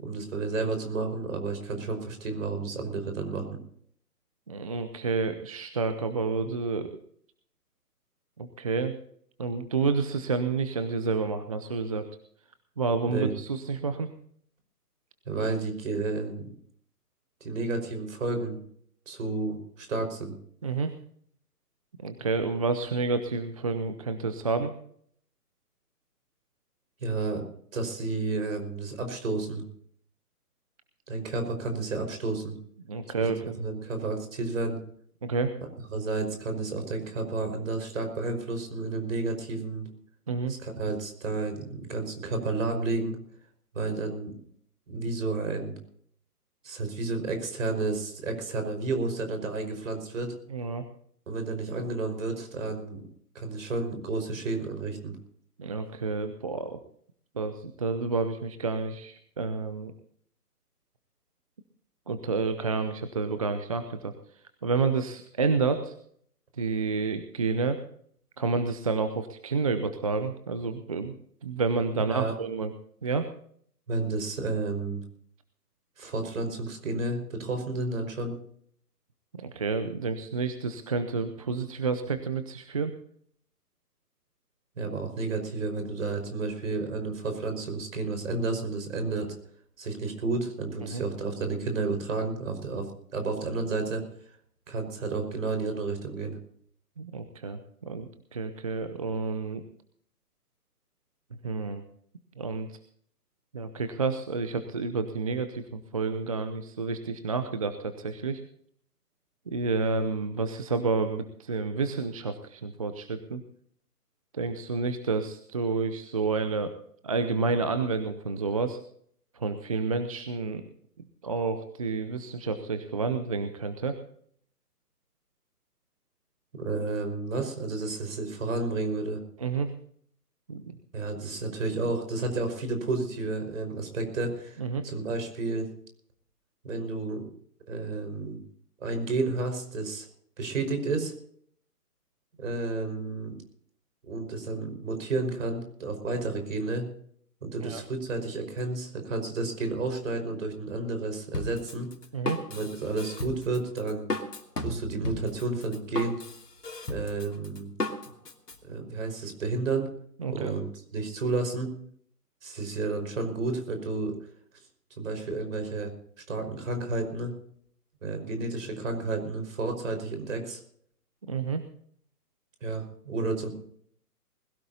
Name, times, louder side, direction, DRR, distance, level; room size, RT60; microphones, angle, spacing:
voice 1, 0.0-3.6 13.1-13.3 15.3-16.5 17.4-18.6 19.1-20.3 27.0-27.4 27.7-29.6 31.1-32.6 33.2-34.8 35.9-39.9 40.5-43.2 43.7-44.4 44.9-45.7 46.6-50.3 51.3-53.1 53.4-55.2 72.1-72.4 73.9-75.0 76.0-78.3 84.8-89.4 89.8-92.9 93.1-94.0 94.7-96.4 126.5-129.2 130.9-135.7 136.6-137.3 137.7-138.4 138.8-140.1 140.4-141.1 142.4-143.4 144.0-146.9 147.4-151.9 152.5-154.1 154.6-156.2 156.9-157.7 158.6-159.9 160.3-161.7 162.4-164.2 165.0-165.9 166.3-167.3 168.0-170.6 172.6-173.5, right 3 dB, 55° right, 6 dB, 5.3 m, -31 dB
voice 2, 4.5-6.9 8.4-8.9 9.4-12.0 12.8-14.1 20.6-20.9 22.0-24.7 32.9-33.6 35.2-35.5 40.3-40.5 50.5-50.8 55.6-56.8 57.3-59.9 62.1-64.1 64.6-66.0 66.6-67.8 68.4-71.1 71.4-72.7 73.0-73.3 79.3-82.9 90.8-91.0 97.0-99.6 101.4-101.8 102.4-102.8 103.5-108.4 109.5-113.4 114.3-116.7 117.0-118.8 119.3-120.6 121.2-124.0 129.4-129.7 130.5-130.8 134.6-134.8 147.6-147.8 152.1-152.4 160.2-160.5 171.3-171.6, right 4 dB, 25° right, 8 dB, 0.6 m, -29 dB
Drum kit, 151.3-158.6, left 2 dB, 75° left, 3.1 m, -35 dB
21.0 x 16.0 x 2.8 m, 0.63 s
figure-of-eight pair, 145°, 47 cm